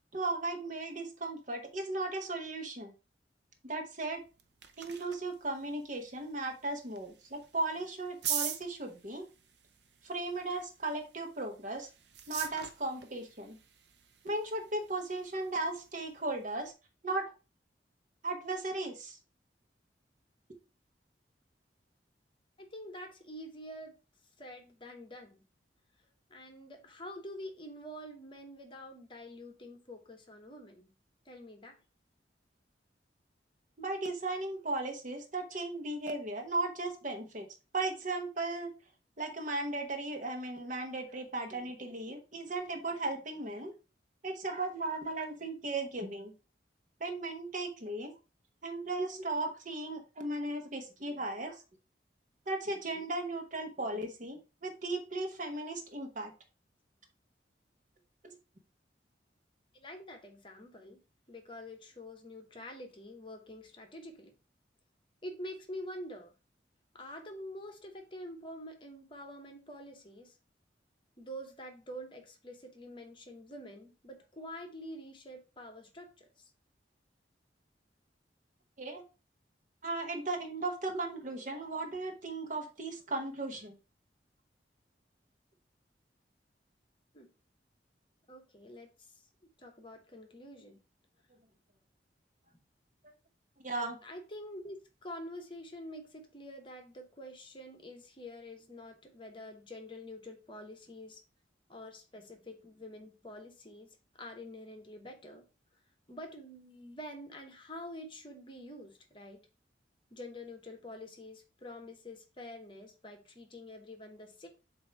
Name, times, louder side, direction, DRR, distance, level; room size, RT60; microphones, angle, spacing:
voice 1, 0.1-2.9 3.6-4.2 4.8-9.2 10.0-11.9 12.3-13.6 14.2-16.7 17.0-17.3 18.2-19.2 33.8-37.5 37.7-38.7 39.2-43.7 44.2-46.3 47.0-48.1 48.6-51.6 52.5-56.3 58.2-58.3 78.8-79.0 79.8-83.8 93.6-94.0, right 2 dB, 45° right, 5 dB, 1.0 m, -36 dB
Carbonated Soda Bottle, 4.1-16.7, right 9 dB, 70° right, 0.7 m, -45 dB
voice 2, 22.6-24.0 24.4-25.4 26.3-30.9 31.2-31.8 59.7-61.0 61.3-64.3 65.2-66.3 66.9-70.3 71.2-76.5 87.1-87.3 88.3-89.1 89.6-90.8 94.0-101.2 101.7-105.4 106.1-109.4 110.1-114.5, left 1 dB, 30° left, 4 dB, 1.0 m, -47 dB
7.7 x 2.7 x 4.4 m, 0.32 s
head